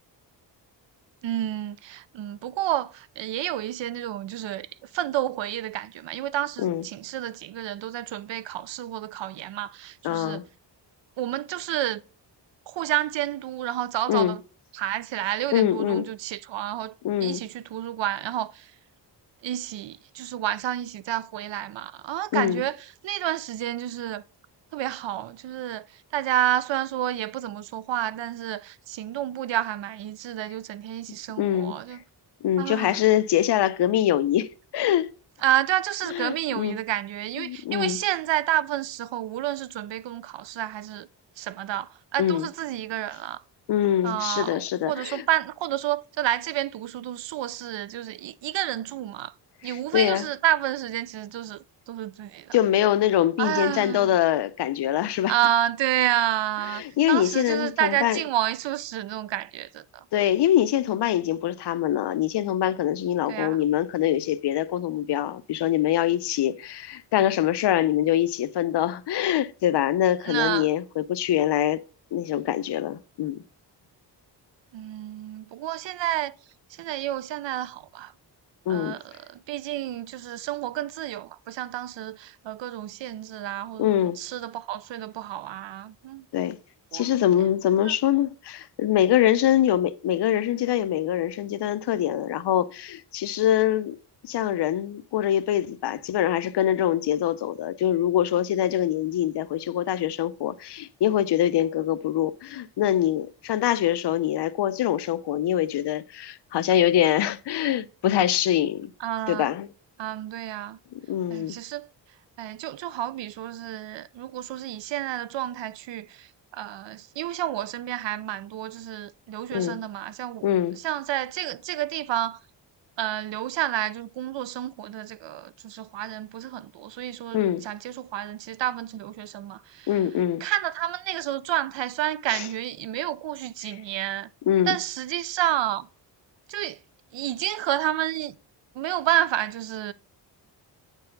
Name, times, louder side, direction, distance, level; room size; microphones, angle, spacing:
voice 1, 1.2-10.4 11.2-12.0 12.7-14.4 14.7-16.9 17.2-18.7 19.4-22.8 23.0-24.2 24.7-32.0 32.6-33.0 35.4-41.1 41.4-43.4 44.0-49.3 49.6-52.6 53.4-54.2 55.3-60.0 63.3-63.6 70.2-70.7 74.7-76.3 76.7-78.1 78.7-86.2 86.9-87.1 87.8-87.9 109.0-109.5 110.0-110.8 111.3-111.9 112.4-120.4 120.7-122.4 123.0-129.9 130.4-134.3 134.7-135.9 136.5-136.8 137.1-138.3 138.7-139.9, right 13 dB, 80° right, 0.6 m, -30 dB
voice 2, 10.0-10.4 14.1-14.3 15.5-16.1 17.0-17.4 22.3-22.6 31.4-31.8 32.4-35.1 36.1-36.8 37.4-38.0 42.2-42.5 43.7-45.2 49.7-50.3 52.5-55.3 56.7-58.2 60.1-71.8 72.1-73.4 78.7-79.0 83.8-84.2 86.3-86.6 86.9-94.0 94.2-108.9 109.3-109.7 111.1-111.5 119.5-119.8 120.4-120.8 127.3-127.6 129.9-130.4 132.3-132.5 134.5-134.8, left 11 dB, 70° left, 0.7 m, -24 dB
8.7 x 4.6 x 5.2 m
wide cardioid pair, 140°, 43 cm